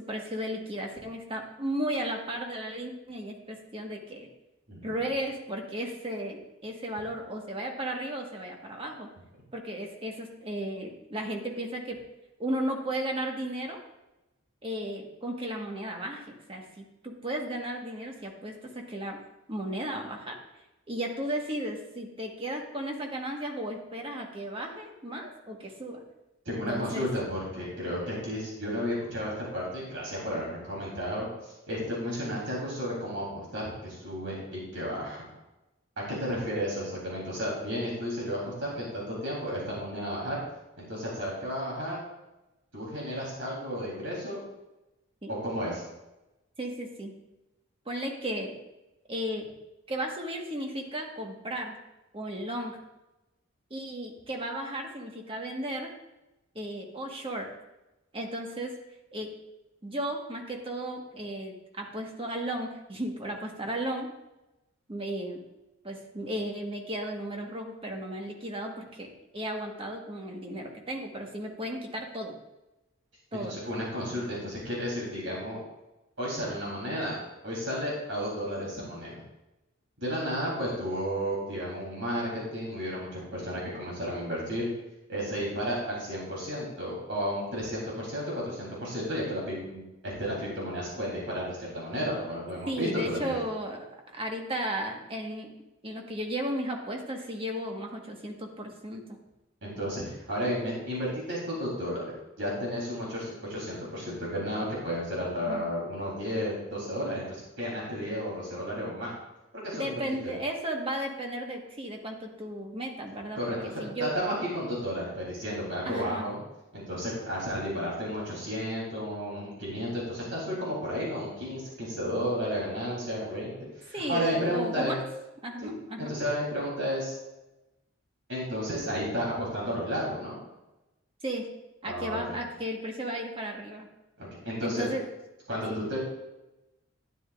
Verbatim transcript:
el precio de liquidación está muy a la par de la línea y es cuestión de que ruegues porque ese, ese valor o se vaya para arriba o se vaya para abajo. Porque es, eso, eh, la gente piensa que uno no puede ganar dinero eh, con que la moneda baje. O sea, si tú puedes ganar dinero si apuestas a que la moneda va a bajar. Y ya tú decides si te quedas con esas ganancias o esperas a que baje más o que suba. Tengo una consulta porque creo que aquí yo no había escuchado esta parte y gracias por haberme comentado. Esto, mencionaste algo sobre cómo apostar, que sube y que baja. ¿A qué te refieres eso exactamente? O sea, bien, tú dices, yo voy a apostar que en tanto tiempo esta moneda va a bajar, entonces al saber que va a bajar, ¿tú generas algo de ingreso? Sí. ¿O cómo es? Sí, sí, sí. Ponle que, eh, que va a subir significa comprar o en long y que va a bajar significa vender eh, o short. Entonces, eh, yo más que todo eh, apuesto a long y por apostar a long me... pues eh, me he quedado en números rojos, pero no me han liquidado porque he aguantado con el dinero que tengo, pero sí me pueden quitar todo. todo. Entonces, una consulta, entonces quiere decir, digamos, hoy sale una moneda, hoy sale a dos dólares esa moneda. De la nada, pues tuvo, digamos, un marketing, hubieron muchas personas que comenzaron a invertir, eh, se dispara al cien por ciento, o a un trescientos por ciento, cuatrocientos por ciento, y la, este, la criptomoneda se puede disparar de cierta manera, como lo hemos sí, visto. Sí, de hecho, ahorita en... Y lo que yo llevo en mis apuestas, sí llevo más ochocientos por ciento. Entonces, ahora invertiste estos dos dólares, ya tenés un ochocientos por ciento ganado, que pueden ser hasta unos diez, doce dólares. Entonces, ganaste diez o doce dólares o más. Depende, eso va a depender de, sí, de cuánto tú metas, ¿verdad? Correcto. Porque si yo... Estamos aquí con dos dólares, pues, diciendo que abajo. Entonces, al dispararte un ochocientos, un quinientos, entonces estás como por ahí, ¿no? quince, quince dólares ganancia, veinte. Sí, ahora mi pregunta es... Ajá, sí. Ajá. Entonces ahora mi pregunta es, entonces ahí estás apostando a lo largo, ¿no? Sí, a, ah, que va, okay. a que el precio va a ir para arriba. Okay. Entonces, entonces, cuando sí. tú te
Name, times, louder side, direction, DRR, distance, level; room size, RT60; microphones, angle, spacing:
voice 1, 0.0-4.3 4.8-9.1 9.5-12.0 12.4-13.8 14.6-19.2 19.5-20.4 20.9-26.0 26.7-27.1 36.3-36.4 45.2-45.3 46.6-47.1 47.8-48.5 49.1-49.4 49.9-51.7 52.1-52.8 53.7-55.9 56.5-57.5 58.1-58.7 59.1-59.3 59.8-64.1 64.9-65.4 65.8-72.3 73.3-73.5 92.7-95.5 95.8-99.2 105.4-105.6 109.7-113.5 113.8-114.1 115.8-116.3 123.9-125.0 125.4-126.1 131.2-131.4 131.8-133.9 134.6-135.0 135.7-135.9, right 1 dB, 30° right, 1 dB, 1.4 m, -35 dB
voice 2, 26.5-31.3 31.7-35.3 36.0-40.4 40.8-42.0 42.7-44.4 45.3-45.8 73.3-75.6 76.2-77.2 77.4-79.2 80.0-84.7 85.1-93.3 99.6-109.1 109.5-110.3 113.4-116.4 116.7-125.0 125.6-125.7 126.0-127.1 128.3-130.4 131.9-132.2 134.2-134.9 135.5-136.0, equal, 70° right, -4 dB, 3.5 m, -33 dB
12.0 x 10.5 x 2.5 m, 0.98 s
head